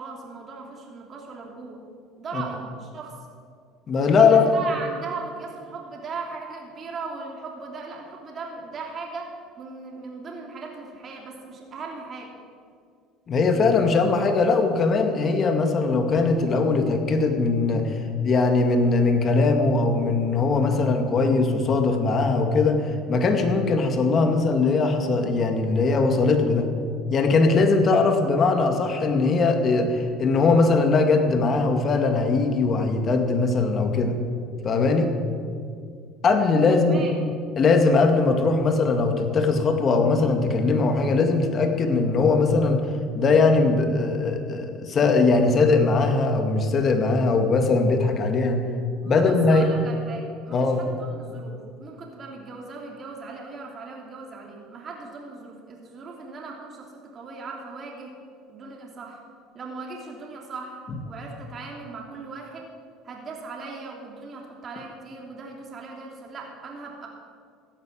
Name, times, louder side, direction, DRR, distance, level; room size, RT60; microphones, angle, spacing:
voice 1, 0.0-1.8 2.2-3.1 4.2-9.3 9.6-12.3 36.7-37.1 49.0-58.1 58.5-59.2 59.5-62.7 63.0-67.1, right 4 dB, 40° right, -1 dB, 3.3 m, -38 dB
voice 2, 3.9-4.5 13.3-26.7 27.1-34.2 34.6-35.1 36.2-37.0 37.6-42.8 43.2-48.6 49.1-49.7 50.5-50.8, left 3 dB, 40° left, 5 dB, 2.2 m, -20 dB
16.0 x 10.0 x 7.6 m, 2.2 s
supercardioid pair, 95°, 0 cm